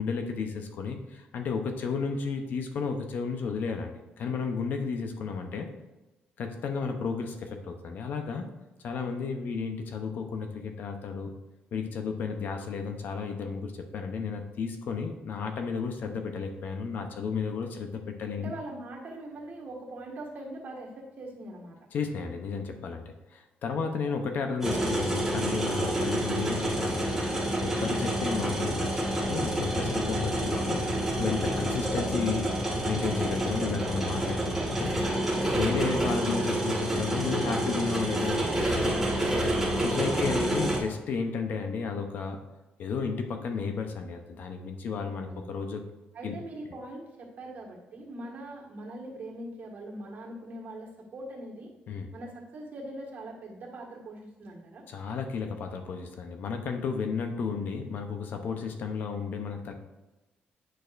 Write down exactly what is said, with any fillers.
గుండెలకి తీసేసుకొని అంటే ఒక చెవు నుంచి తీసుకొని ఒక చెవు నుంచి వదిలేయాలండి. కానీ మనం గుండెకి తీసేసుకున్నామంటే ఖచ్చితంగా మన ప్రోగ్రెస్‌కి ఎఫెక్ట్ అవుతదండి. అలాగా చాలామంది వీడేంటి చదువుకోకుండా క్రికెట్ ఆడతాడు. వీడికి చదువు పైన ధ్యాస లేదు అని చాలా ఇద్దరు ముగ్గురు చెప్పారండి. నేనది తీసుకొని నా ఆట మీద గూడా శ్రద్ధ పెట్టలేకపోయాను. నా చదువు మీద గూడా శ్రద్ధ అంటే పెట్టలేని వాళ్ళ మాటలు మిమ్మల్ని ఒక పాయింట్ ఆఫ్ టైమ్‌లో బాగా ఎఫెక్ట్ చేసినాయన్నమాట. చేసినాయండి నిజం చెప్పాలంటే. తర్వాత నేను ఒకటే అర్థం చేసుకున్నానండి. అంటే ఎవరు చెప్పిన మాటలు ఎంత శ్రద్ధ పెట్టుకోవాలో, ఎంత కన్సిస్టెన్సీ మెయింటైన్ చేయాలో నేను మారాను. ఏదైతే ఆలోచించానో ప్రపంచంలో హ్యాపీగా ఉన్నాం నిజానికి అయితే బెస్ట్ ఏంటంటే అండి అదొక ఏదో ఇంటి పక్కన నైబర్స్ అండి అంతే. దానికి మించి వాళ్ళు మనకు ఒక రోజు అయితే ఇద్ మీరు ఈ పాయింట్ చెప్పారు కాబట్టి, మన మనల్ని ప్రేమించే వాళ్ళు, మన అనుకునే వాళ్ళ సపోర్ట్ అనేది హ్మ్. మన సక్సెస్ జర్నీలో చాలా పెద్ద పాత్ర పోషిస్తుందంటారా? చాలా కీలక పాత్ర పోషిస్తదండి. మనకంటూ వెన్నంటూ ఉండి, మనకొక సపోర్ట్ సిస్టమ్‌లా ఉండి మనకు త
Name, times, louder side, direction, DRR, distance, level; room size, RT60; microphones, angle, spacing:
voice 1, 0.0-5.7 6.4-8.5 8.8-11.3 11.7-18.5 21.9-23.0 23.3-30.8 31.2-32.5 32.9-34.9 35.4-39.0 39.8-42.4 42.8-45.8 46.2-46.4 51.9-52.1 54.9-59.7, left 5 dB, 60° left, 5 dB, 0.8 m, -33 dB
voice 2, 18.4-21.8 40.1-40.3 45.3-45.4 46.1-51.7 52.1-54.8, right 1 dB, 50° right, -2 dB, 1.8 m, -42 dB
sound 1, 24.6-40.8, right 1 dB, 10° right, 1.6 m, -28 dB
9.1 x 6.3 x 2.6 m, 1.1 s
cardioid pair, 145°, 4 cm